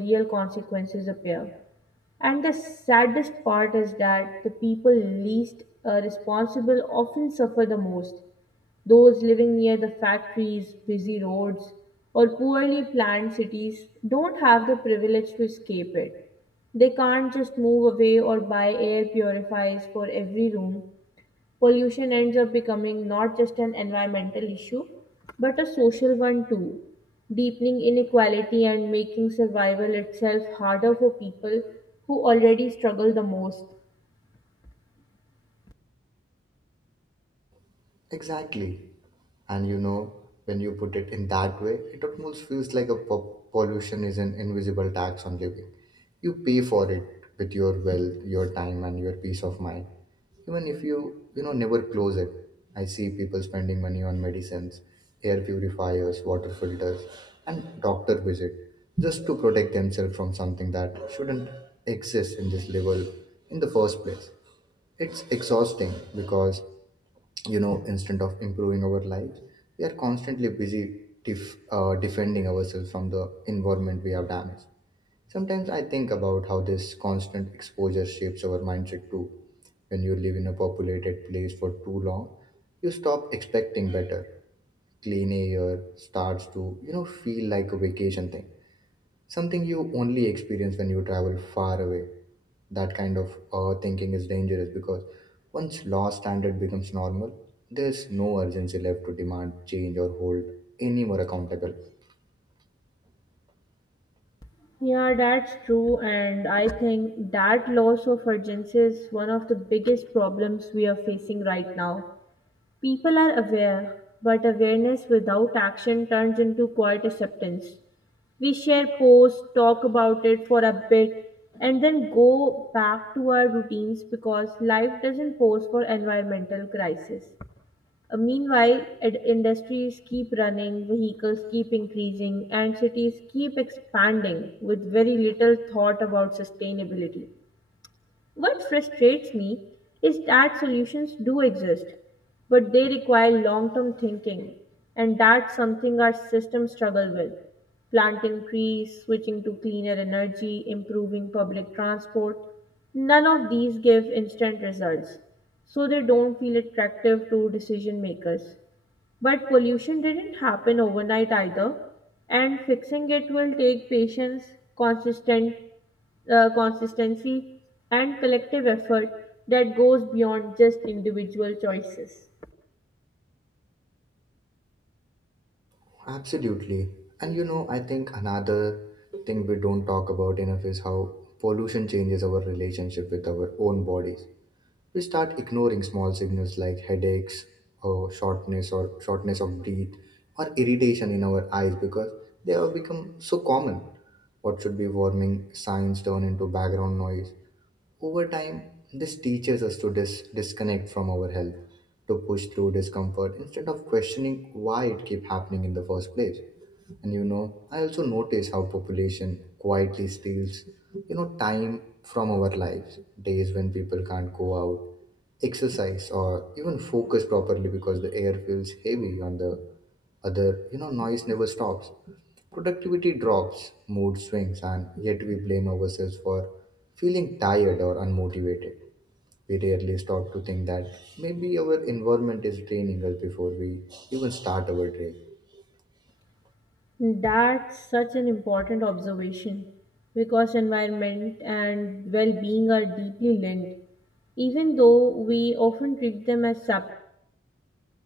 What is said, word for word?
real consequences appear. And the saddest part is that the people least uh, responsible often suffer the most. Those living near the factories, busy roads, or poorly planned cities don't have the privilege to escape it. They can't just move away or buy air purifiers for every room. Pollution ends up becoming not just an environmental issue, but a social one too, deepening inequality and making survival itself harder for people who already struggle the most. Exactly. And you know, when you put it in that way, it almost feels like a po- pollution is an invisible tax on living. You pay for it with your wealth, your time, and your peace of mind. Even if you, you know, never close it. I see people spending money on medicines, air purifiers, water filters, and doctor visit just to protect themselves from something that shouldn't exist in this level in the first place. It's exhausting because, you know, instead of improving our lives, we are constantly busy def- uh, defending ourselves from the environment we have damaged. Sometimes I think about how this constant exposure shapes our mindset too. When you live in a populated place for too long, you stop expecting better. Clean air starts to, you know, feel like a vacation thing, something you only experience when you travel far away. That kind of uh, thinking is dangerous because once law standard becomes normal, there's no urgency left to demand change or hold any more accountable. Yeah, that's true, and I think that loss of urgency is one of the biggest problems we are facing right now. People are aware, but awareness without action turns into quiet acceptance. We share posts, talk about it for a bit, and then go back to our routines because life doesn't pause for environmental crisis. Uh, meanwhile, ed- industries keep running, vehicles keep increasing, and cities keep expanding with very little thought about sustainability. What frustrates me is that solutions do exist, but they require long term thinking, and that's something our system struggle with. Planting trees, switching to cleaner energy, improving public transport, none of these give instant results, so they don't feel attractive to decision makers. But pollution didn't happen overnight either, and fixing it will take patience, consistent uh, consistency, and collective effort that goes beyond just individual choices. Absolutely. And you know, I think another thing we don't talk about enough is how pollution changes our relationship with our own bodies. We start ignoring small signals like headaches or shortness or shortness of breath or irritation in our eyes because they have become so common. What should be warming signs turn into background noise. Over time, this teaches us to dis- disconnect from our health, to push through discomfort instead of questioning why it keeps happening in the first place. And you know, I also notice how population quietly steals, you know, time from our lives. Days when people can't go out, exercise, or even focus properly because the air feels heavy on the other, you know, noise never stops. Productivity drops, mood swings, and yet we blame ourselves for feeling tired or unmotivated. We rarely stop to think that maybe our environment is draining us before we even start our day. That's such an important observation because environment and well being are deeply linked, even though we often treat them as separate.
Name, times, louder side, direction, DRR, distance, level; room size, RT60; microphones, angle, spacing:
voice 1, 0.0-1.5 2.2-5.5 5.8-8.1 8.9-11.6 12.1-16.1 16.7-20.8 21.6-24.9 25.4-26.8 27.3-31.6 32.1-33.6 104.8-112.0 112.8-113.9 114.2-117.7 118.4-121.1 121.5-127.2 128.1-137.3 138.4-139.6 140.0-141.8 142.5-144.5 145.0-147.3 147.9-152.3 152.9-155.0 155.8-158.4 159.2-161.8 162.3-164.4 164.8-165.5 166.3-167.5 167.9-169.1 169.5-172.1 237.0-239.6 240.1-243.7 244.4-246.9, equal, 20° left, 2 dB, 1.3 m, -23 dB
voice 2, 38.1-38.8 39.5-40.1 40.5-45.7 46.2-47.1 47.4-49.9 50.5-52.3 52.7-54.8 55.2-58.5 59.0-63.1 63.5-64.3 65.0-66.6 67.4-69.5 69.8-70.9 71.2-74.6 75.3-79.3 79.9-82.3 82.8-84.3 85.0-88.4 89.3-92.1 92.7-95.0 95.5-97.3 97.7-100.5 100.8-101.8 176.0-176.9 177.2-178.8 179.1-181.1 181.4-184.2 184.9-187.4 187.8-189.9 190.4-192.1 192.4-193.8 194.4-197.3 198.0-198.6 198.9-201.6 202.1-206.4 206.7-210.6 210.9-214.8 215.4-219.6 220.2-222.1 222.5-226.5 227.0-228.9 229.5-235.6, right 1 dB, 25° right, 10 dB, 1.3 m, -27 dB
28.0 x 18.5 x 9.2 m, 0.74 s
head